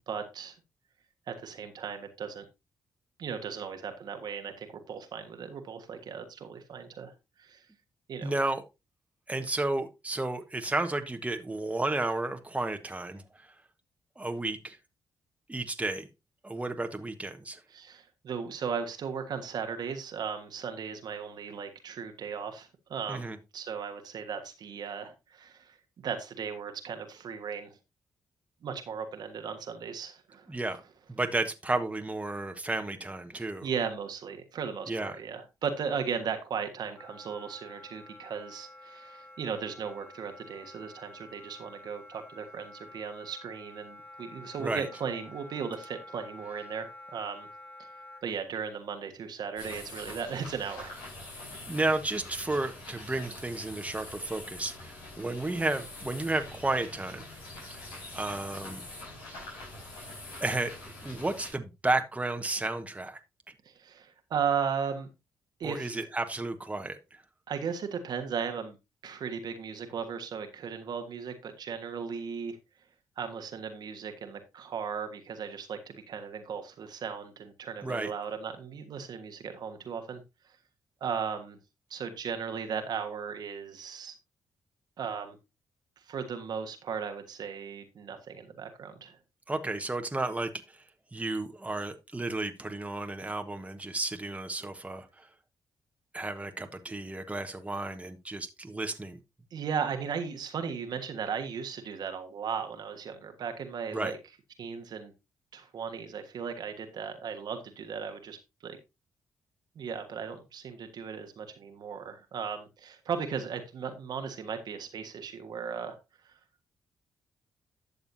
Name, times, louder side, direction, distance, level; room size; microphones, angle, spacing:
voice 1, 0.1-0.5 1.3-2.4 3.2-7.1 7.4-7.6 8.1-8.3 17.7-25.8 26.0-27.8 28.6-30.5 33.3-47.5 48.2-51.0 63.6-65.1 65.6-66.0 67.5-68.8 69.0-72.6 73.2-80.2 81.0-81.6 81.9-84.1 85.0-85.4 86.1-89.2 99.5-104.2 104.6-105.1 105.5-108.4 108.6-108.8 109.7-116.0 116.2-116.3, right 6 dB, 65° right, 1.4 m, -36 dB
voice 2, 8.2-8.6 9.3-13.5 14.2-14.8 15.5-16.1 16.4-17.6 23.1-23.4 30.5-30.8 31.1-33.7 34.9-35.1 44.6-44.8 51.7-57.2 57.6-58.8 59.3-59.6 60.4-60.7 61.0-63.2 65.6-67.2 77.8-78.1 89.5-90.8 91.1-95.3 96.1-99.2 103.9-104.1, right 2 dB, 15° right, 1.3 m, -32 dB
Wind instrument woodwind instrument, 37.0-48.2, left 1 dB, 25° left, 2.8 m, -49 dB
sound 1, 49.6-61.5, left 2 dB, 80° left, 4.9 m, -44 dB
12.0 x 6.8 x 2.7 m
hypercardioid pair, 45°, 8 cm